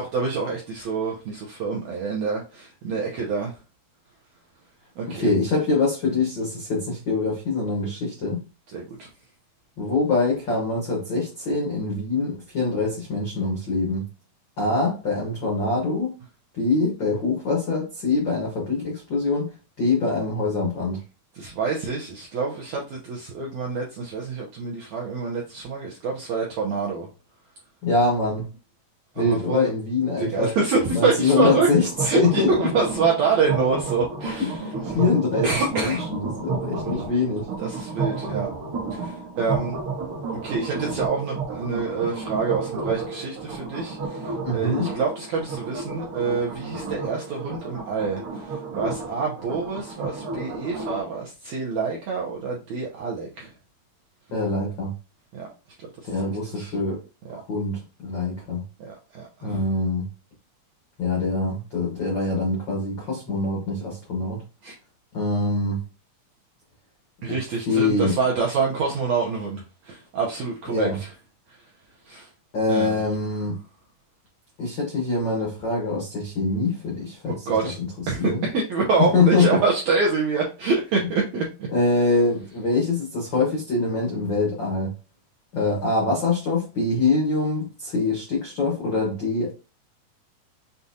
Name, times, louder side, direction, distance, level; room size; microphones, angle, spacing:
voice 1, 0.0-3.6 5.0-5.3 8.7-9.1 21.3-27.1 29.1-29.7 30.2-31.7 32.0-34.6 35.4-36.1 37.6-38.5 38.9-39.8 40.4-53.5 55.3-55.5 55.8-56.1 56.5-56.7 57.3-57.4 58.8-59.6 64.6-64.7 67.2-71.1 71.5-71.7 72.0-72.3 72.7-73.0 77.3-77.8 78.1-81.7, right 4 dB, 80° right, 1.6 m, -26 dB
voice 2, 5.1-8.4 9.8-14.0 14.6-16.1 16.5-19.5 19.8-21.0 27.8-28.5 29.2-30.5 30.9-32.5 34.4-37.5 44.4-44.9 54.3-54.9 56.0-57.0 57.5-58.6 59.4-60.1 61.0-64.4 65.1-65.8 67.3-67.4 67.7-68.1 70.7-71.0 72.5-73.6 74.6-77.9 78.2-78.4 79.1-79.6 81.7-84.9 85.5-89.5, left 3 dB, 85° left, 1.0 m, -24 dB
sound 1, 31.8-51.0, right 4 dB, 60° right, 1.4 m, -32 dB
6.8 x 2.4 x 2.7 m
omnidirectional pair, 4.1 m